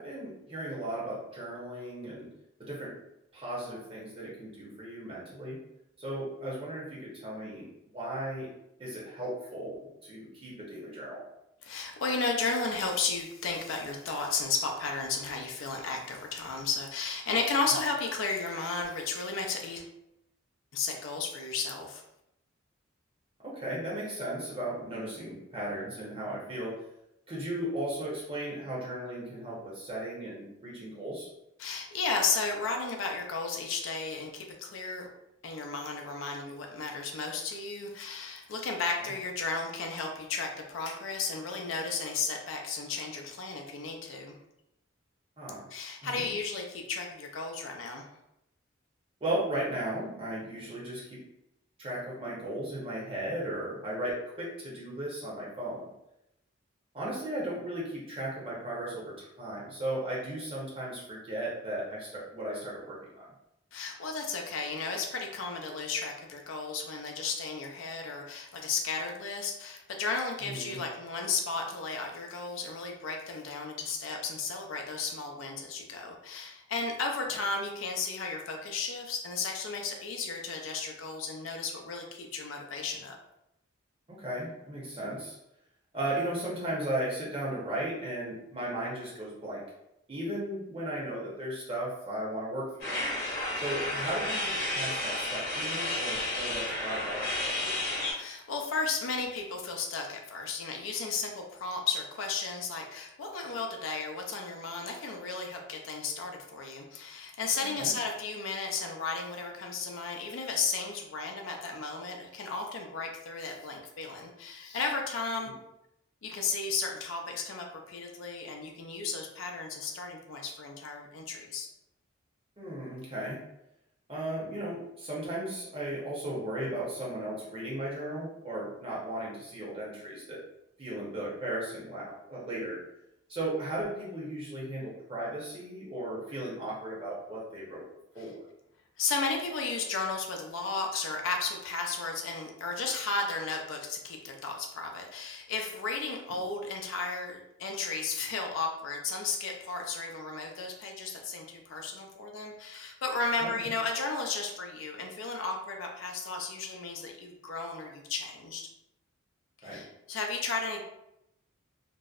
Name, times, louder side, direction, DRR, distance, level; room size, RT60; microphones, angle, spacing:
voice 1, 0.0-2.3 2.6-2.9 3.3-5.6 6.0-7.6 7.9-8.5 8.8-11.2 23.4-26.8 27.3-31.3 39.0-39.1 45.4-45.6 46.0-46.3 49.2-51.2 51.8-55.9 56.9-63.3 70.4-70.8 84.1-85.4 85.9-89.6 90.1-93.0 93.5-97.6 107.8-107.9 122.6-123.4 124.1-130.4 130.8-132.8 133.3-137.8 138.1-138.4 153.4-153.7 159.6-159.8, right 1 dB, 25° right, -6 dB, 0.7 m, -36 dB
voice 2, 11.6-19.8 20.7-22.0 31.6-35.1 35.4-44.3 45.7-48.1 63.7-83.2 98.1-115.5 116.2-121.7 138.2-138.3 139.0-158.7 159.6-160.8, left 4 dB, 80° left, 2 dB, 0.4 m, -34 dB
sound 1, 92.8-98.1, left 1 dB, 50° left, 1.0 m, -32 dB
2.6 x 2.0 x 2.3 m, 0.84 s
head